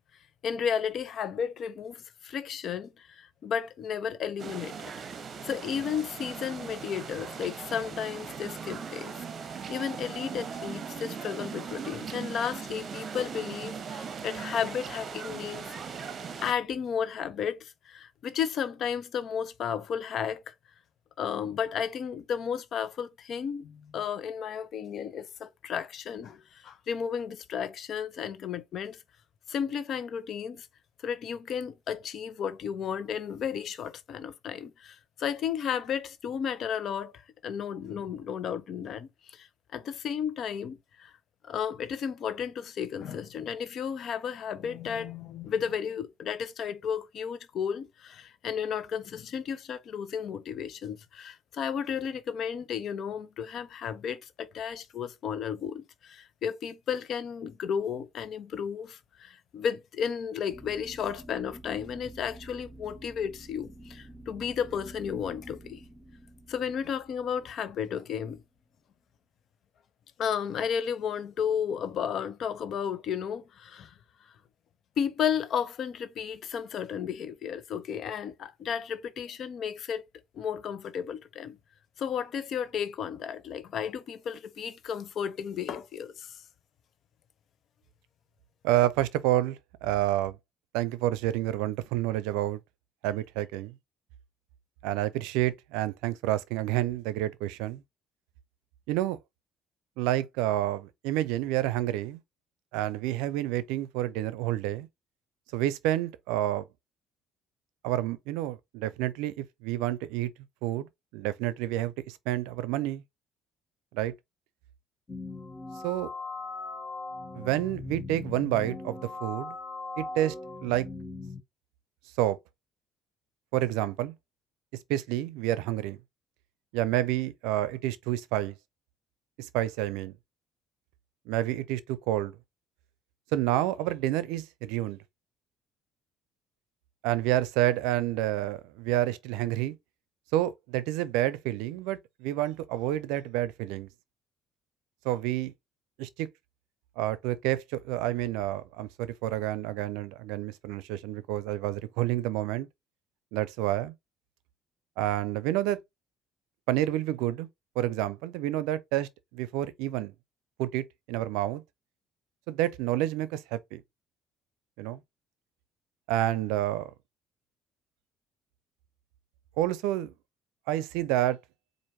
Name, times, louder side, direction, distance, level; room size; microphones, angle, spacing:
voice 1, 0.4-4.9 5.5-9.1 9.7-15.7 16.4-20.5 21.2-29.0 29.5-30.7 31.0-41.1 41.4-65.8 66.5-68.4 70.2-73.9 75.0-80.0 80.3-81.6 82.0-86.4, left 7 dB, 60° left, 0.7 m, -33 dB
sound 1, 4.4-16.5, right 6 dB, 45° right, 0.8 m, -39 dB
sound 2, 60.5-68.4, right 1 dB, 10° right, 1.1 m, -49 dB
voice 2, 88.6-90.4 90.7-92.6 93.0-93.7 94.8-97.8 98.9-99.2 100.0-102.2 102.7-104.9 105.5-106.6 107.8-110.3 110.6-110.9 111.1-113.0 113.9-114.1 115.8-116.1 117.3-119.6 120.0-120.4 120.6-120.9 122.2-122.4 123.5-124.1 124.9-126.0 126.7-128.6 129.4-130.1 131.3-132.4 133.3-135.0 137.0-139.7 140.3-143.9 145.0-145.5 146.0-146.3 147.0-152.7 153.3-153.9 155.0-155.8 156.7-157.5 157.8-160.1 160.6-161.6 162.5-163.8 164.8-165.0 166.1-166.9 169.6-170.1 170.7-171.4, right 14 dB, 85° right, 0.5 m, -29 dB
sound 3, 115.1-121.4, left 3 dB, 30° left, 1.4 m, -39 dB
4.5 x 2.5 x 2.8 m
supercardioid pair, 80°, 0 cm